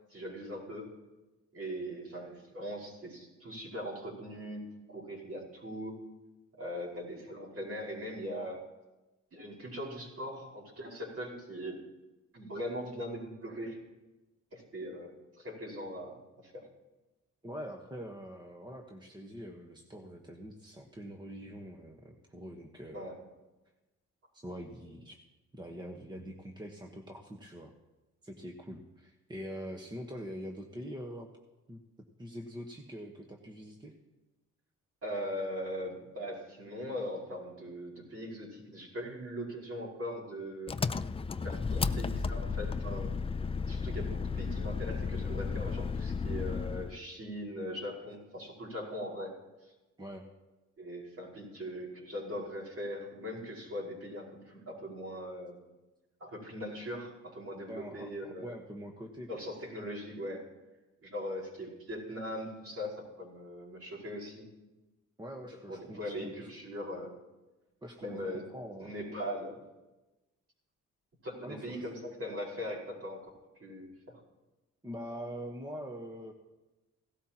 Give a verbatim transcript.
si j'abuse un peu. Et enfin, c'est vraiment, c'est tout super entretenu. Pour courir, il y a tout. Euh, t'as des salles en plein air et même il y a, il y a une culture du sport, en tout cas à Seattle, qui est vraiment bien développée. C'était euh, très plaisant à, à faire. Ouais, après, euh, voilà, comme je t'ai dit, euh, le sport aux États-Unis, c'est un peu une religion euh, pour eux. Donc, euh, Ouais, tu vois, il, bah, il y a, il y a des complexes un peu partout, tu vois. C'est ça qui est cool. Et euh, sinon, toi, il y a, il y a d'autres pays euh, un peu plus, peut-être plus exotiques euh, que tu as pu visiter? Euh, bah sinon, euh, en termes de, de pays exotiques, j'ai pas eu l'occasion encore de, de faire tant de pays que ça, en fait. Enfin, surtout qu'il y a beaucoup de pays qui m'intéressent et que j'aimerais faire, genre tout ce qui est euh, Chine, Japon, enfin surtout le Japon en vrai. Ouais, Et c'est un pays que, que j'adorerais faire, ou même que ce soit des pays un peu plus, un peu moins, euh, un peu plus nature, un peu moins ouais, un, un- développés un- euh, ouais, un peu moins coté, dans le quoi. sens technologique, ouais. Genre euh, ce qui est Vietnam, tout ça, ça pourrait me, me chauffer aussi, Ouais, ouais, euh, je, pour je, com- découvrir je, les com- je- cultures. euh, ouais, je, com- Même je euh, comprends. euh. Népal. Toi, t'as Ah non, des pays faut- comme ça que t'aimerais faire et que t'as pas encore pu faire. Bah, euh, moi, euh,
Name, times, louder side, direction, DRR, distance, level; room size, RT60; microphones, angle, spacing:
voice 1, 0.1-0.9 1.5-4.6 4.9-6.0 6.6-8.6 9.3-11.8 12.3-13.8 14.5-16.1 16.4-16.7 22.9-23.2 35.0-40.8 41.4-43.1 43.7-49.3 49.6-49.7 50.8-55.6 56.2-58.5 59.3-60.4 61.0-64.4 65.7-67.1 68.0-68.4 68.8-69.6 71.2-73.3 73.6-74.2, equal, 50° right, -3 dB, 5.2 m, -40 dB
voice 2, 17.4-23.1 24.3-25.2 25.5-27.7 28.2-31.3 31.7-31.8 32.2-33.9 50.0-50.3 57.7-59.4 65.2-66.5 67.8-68.9 71.4-71.9 74.8-76.3, equal, 15° right, 2 dB, 1.3 m, -44 dB
Engine, 40.7-47.0, left 5 dB, 20° left, 0.4 m, -33 dB
17.0 x 12.5 x 3.0 m, 1.1 s
cardioid pair, 90°, 30 cm